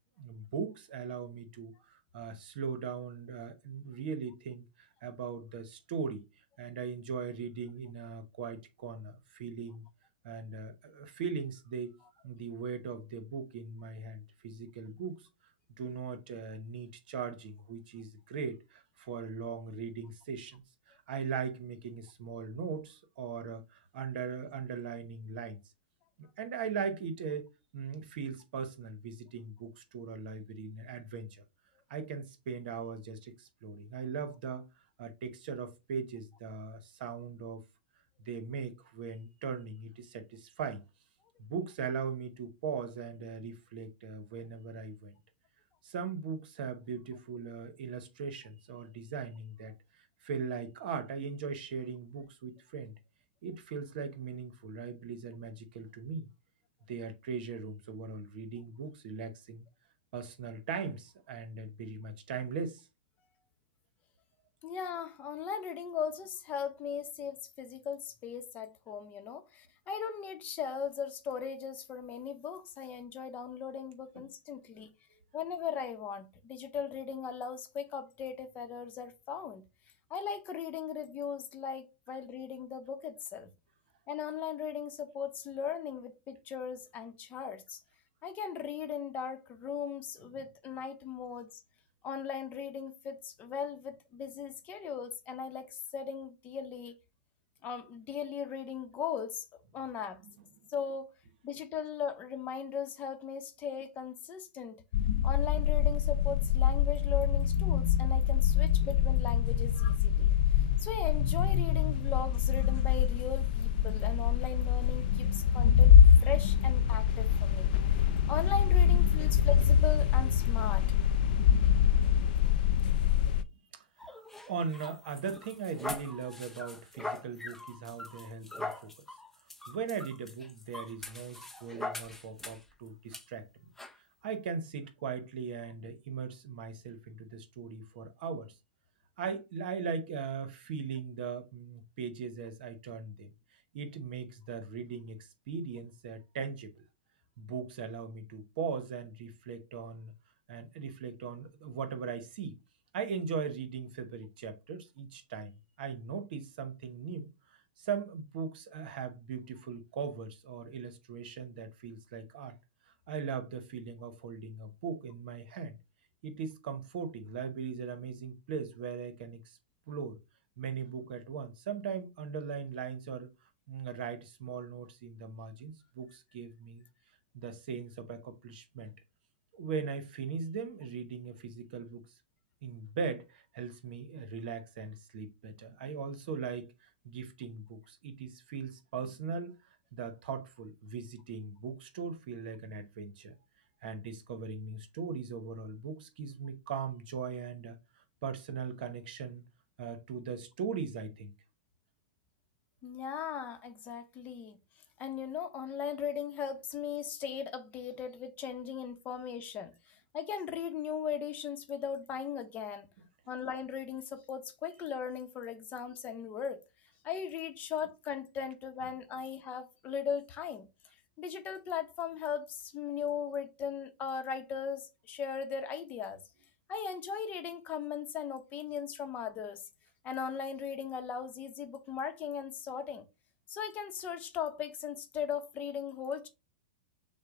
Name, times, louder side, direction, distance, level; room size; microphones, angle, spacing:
voice 1, 0.2-6.2 6.6-9.9 10.2-12.0 12.2-15.2 15.8-20.6 21.1-25.6 26.2-27.5 27.7-31.4 31.9-34.7 35.0-37.6 38.2-40.8 41.4-45.1 45.8-49.7 50.2-53.0 53.4-56.3 56.9-59.6 60.1-62.8 74.2-74.3 119.3-119.4 122.8-123.3 123.7-123.8 124.5-128.9 129.7-133.5 134.2-138.5 139.2-143.3 143.7-146.8 147.4-150.1 150.5-152.5 152.9-155.5 155.8-157.3 157.8-162.6 163.1-165.8 166.2-169.6 169.9-170.2 170.6-173.3 173.7-176.8 177.3-178.9 179.5-182.0 182.6-186.7 187.0-189.6 189.9-193.3 193.8-197.8 198.2-199.4 199.8-201.3, right 6 dB, 65° right, 1.0 m, -39 dB
voice 2, 64.6-74.9 75.3-79.6 80.1-83.5 84.1-87.8 88.2-91.6 92.0-97.0 97.6-99.4 99.7-100.2 100.7-101.1 101.4-104.8 105.2-110.3 110.6-120.9 202.8-204.6 205.0-212.9 213.3-216.6 217.0-220.7 221.2-226.2 226.7-229.6 230.0-233.1 233.5-236.3, left 7 dB, 30° left, 0.8 m, -38 dB
sound 1, 104.9-123.4, left 9 dB, 65° left, 0.4 m, -24 dB
sound 2, 124.0-132.7 133.1-133.2 133.8-134.0, left 2 dB, 5° left, 0.5 m, -42 dB
6.5 x 2.2 x 3.6 m
hypercardioid pair, 130°, 5 cm